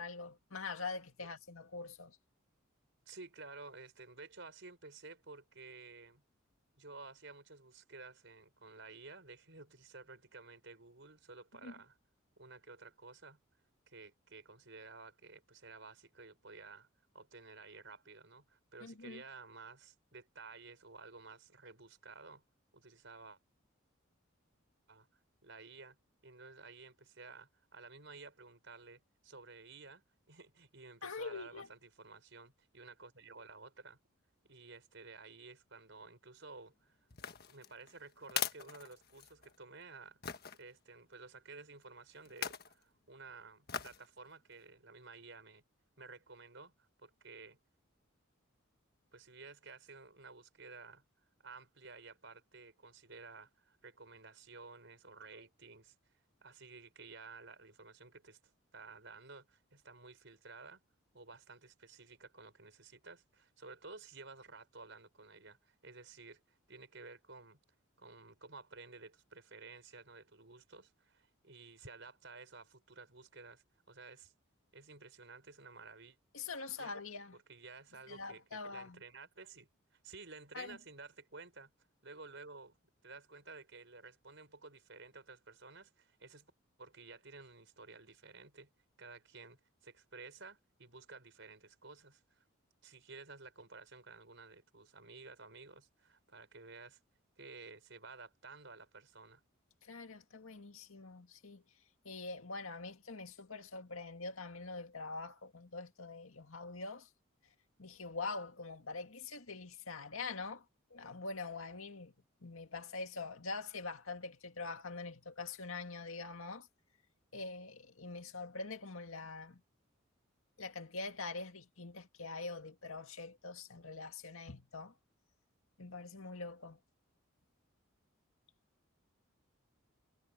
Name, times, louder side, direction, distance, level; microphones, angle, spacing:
voice 1, 0.0-2.2 11.6-11.7 18.8-19.2 31.0-31.7 76.3-77.4 78.1-79.0 80.5-80.8 99.8-101.6 102.0-107.1 107.8-110.6 110.9-112.1 112.4-116.7 117.3-119.6 120.6-124.9 125.8-126.8, left 3 dB, 80° left, 2.0 m, -44 dB
voice 2, 3.1-6.2 6.7-12.0 12.4-13.4 13.9-16.9 17.1-22.4 22.7-23.4 24.9-25.1 25.4-26.0 26.2-34.0 34.4-37.0 37.5-40.2 40.5-45.6 46.0-47.6 49.1-51.0 51.4-55.9 56.4-58.4 58.7-60.8 61.1-67.6 68.0-74.3 74.7-76.2 76.8-76.9 77.5-81.7 82.0-86.5 86.8-88.7 89.0-92.4 92.8-97.0 97.4-99.4, right 4 dB, 60° right, 6.2 m, -53 dB
sound 1, 37.1-39.6 40.2-40.6 42.3-42.7 43.7-44.1 44.5-44.6, left 8 dB, 45° left, 1.5 m, -41 dB
head